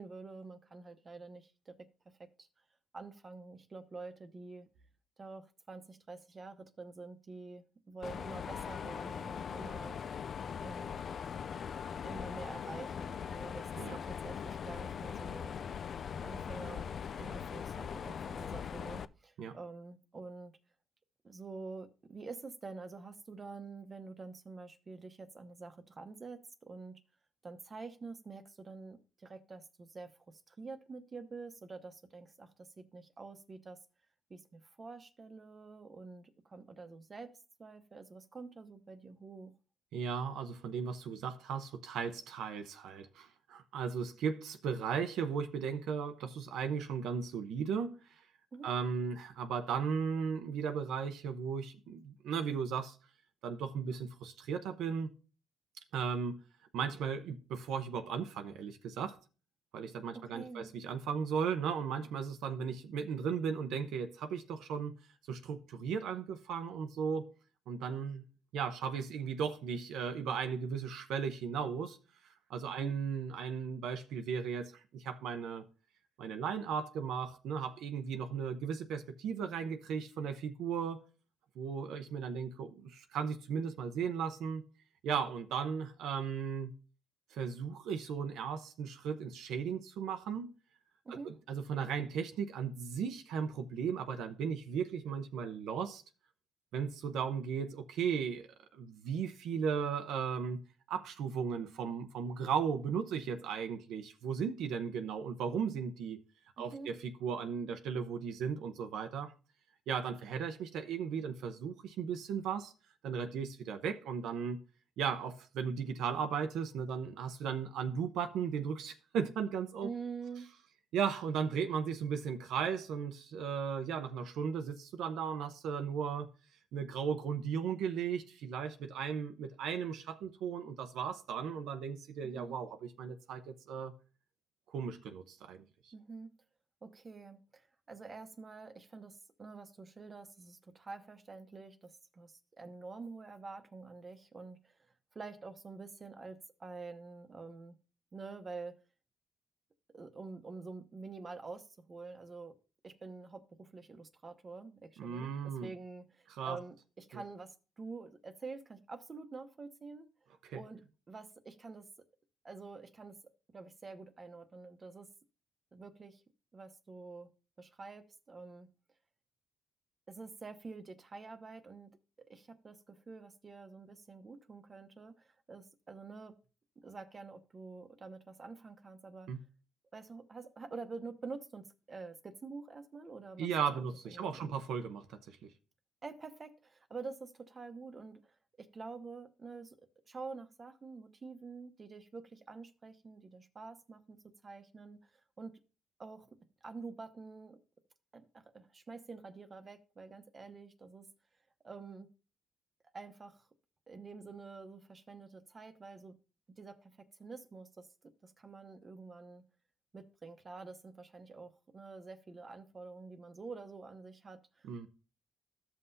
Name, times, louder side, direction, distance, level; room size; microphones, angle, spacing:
voice 1, 0.0-1.7 2.2-2.5 2.9-4.7 5.2-10.0 10.6-11.0 12.0-15.6 16.2-16.9 17.2-20.6 21.2-27.0 27.4-33.8 34.3-39.5 48.5-48.7 60.1-60.7 72.7-72.9 91.0-91.4 106.6-106.9 119.8-120.5 132.2-132.6 135.9-136.3 136.8-147.8 148.1-148.8 149.9-152.5 152.8-155.3 155.6-160.1 160.5-160.8 161.1-161.9 162.4-163.2 163.5-165.1 165.7-166.2 166.5-167.3 167.6-168.7 170.1-171.9 172.2-176.4 176.8-179.3 179.9-184.5 186.0-189.7 190.1-194.2 194.4-195.0 195.4-195.6 196.0-196.3 196.6-197.6 198.1-201.1 201.6-202.1 202.9-203.5 203.9-206.1 206.6-206.9 207.2-207.9 208.2-209.4 209.9-214.9, right 4 dB, 35° right, 0.9 m, -48 dB
Mechanisms, 8.0-19.0, left 7 dB, 55° left, 0.3 m, -41 dB
voice 2, 39.9-48.0 48.6-53.0 53.4-55.1 55.9-56.4 56.7-59.2 59.7-65.0 65.3-67.3 67.7-68.2 68.5-72.0 72.5-75.6 76.2-81.0 81.6-84.6 85.0-86.7 87.3-90.5 91.1-96.0 96.7-100.6 100.9-106.2 106.6-109.3 109.9-112.7 113.0-114.6 115.0-119.9 120.9-126.3 126.7-133.9 134.7-135.9 155.0-155.7 156.4-156.6 157.1-157.2 160.4-160.6 179.3-179.4 183.4-185.4 214.7-214.9, right 6 dB, 85° right, 0.7 m, -36 dB
14.0 x 5.7 x 2.7 m
cardioid pair, 90°, 0 cm